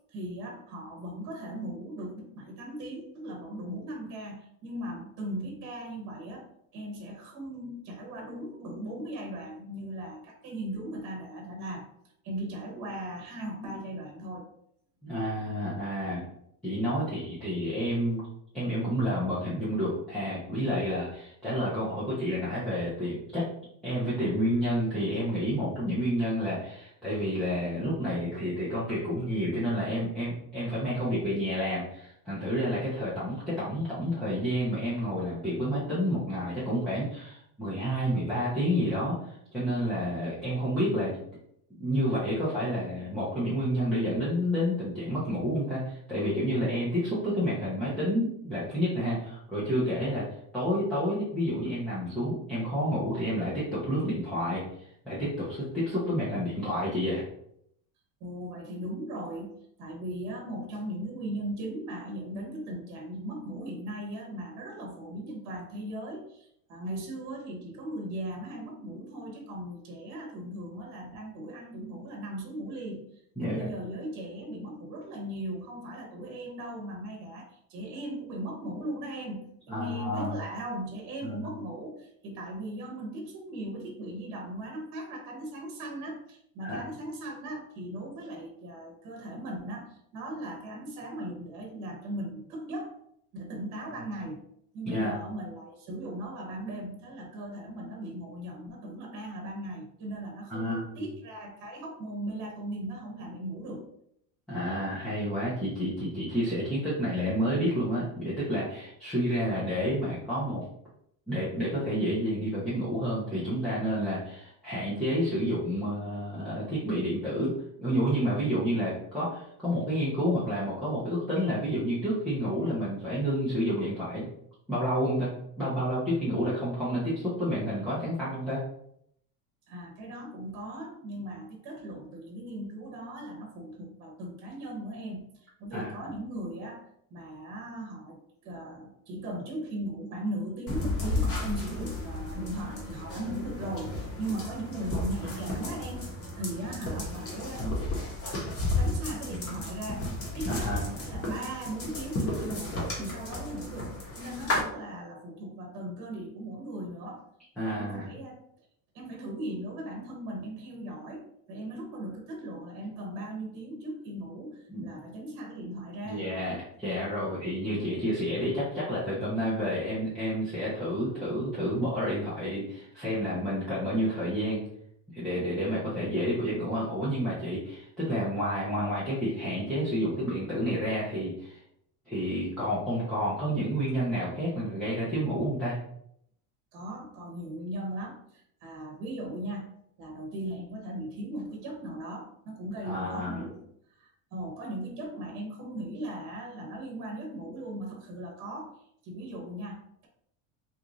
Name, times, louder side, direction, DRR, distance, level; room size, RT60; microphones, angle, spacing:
voice 1, 0.1-6.5 6.7-11.8 12.2-14.5 58.2-59.5 59.8-73.0 73.4-92.9 93.3-94.5 94.7-103.8 129.7-147.8 148.8-150.1 150.3-157.2 157.6-158.4 158.9-166.3 186.7-193.6 193.9-198.7 199.0-200.1, right 1 dB, 40° right, 1 dB, 0.9 m, -38 dB
voice 2, 15.0-16.3 16.6-18.2 18.5-23.5 23.8-41.2 41.8-50.3 50.5-57.2 73.4-73.7 79.7-80.3 81.2-81.3 86.6-86.8 94.9-95.2 100.5-100.8 104.5-110.6 111.3-124.3 124.7-125.3 125.6-128.6 135.7-136.1 150.5-151.0 157.6-158.1 164.7-165.0 166.1-174.6 175.1-181.6 182.1-185.8 192.8-193.4, equal, ahead, -12 dB, 0.3 m, -30 dB
sound 1, 140.7-154.6, left 2 dB, 30° left, 0.9 m, -33 dB
3.0 x 2.4 x 3.7 m, 0.71 s
cardioid pair, 165°, 45 cm